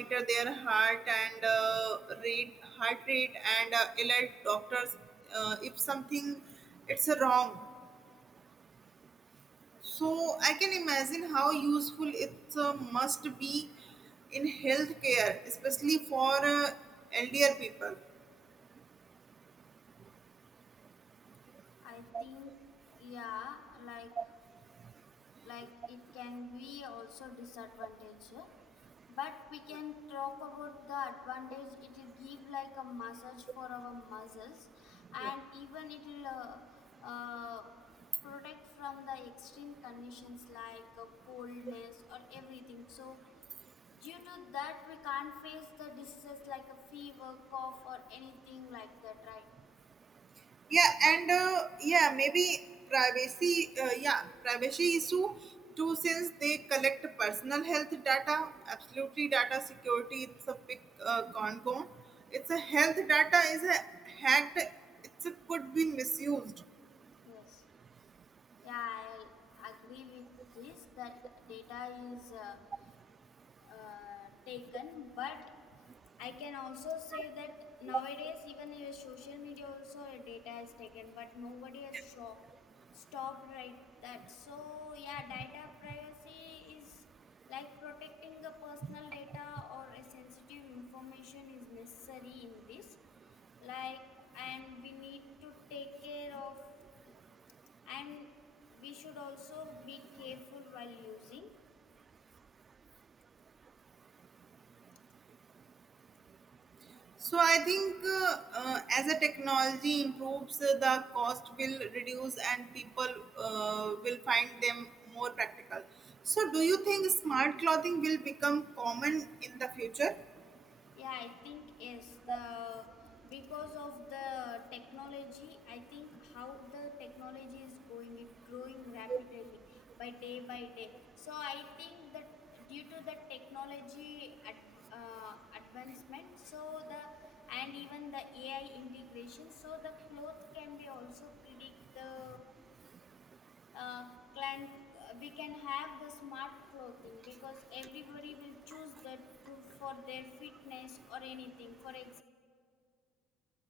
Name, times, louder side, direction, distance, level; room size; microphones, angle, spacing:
voice 1, 0.0-2.5 2.8-4.9 5.3-6.4 6.9-7.6 9.8-13.7 14.3-16.7 17.1-18.0 22.1-22.2 24.2-24.3 35.2-35.3 50.7-52.6 52.9-55.3 55.8-61.9 62.3-63.9 64.2-64.7 65.2-66.5 107.3-114.9 115.2-115.8 116.3-119.2 119.6-120.2 122.3-122.4 129.1-129.2, right 5 dB, 35° right, 0.3 m, -31 dB
voice 2, 21.8-24.2 25.4-28.6 29.1-37.8 38.2-43.4 43.9-49.5 67.2-67.6 68.6-70.3 70.5-72.7 73.6-75.9 76.2-82.4 82.9-87.0 87.5-93.0 93.6-96.7 97.9-98.4 98.7-101.6 116.7-116.8 120.9-142.4 143.7-152.2, left 7 dB, 75° left, 0.9 m, -46 dB
25.5 x 13.5 x 3.8 m
supercardioid pair, 85°, 0 cm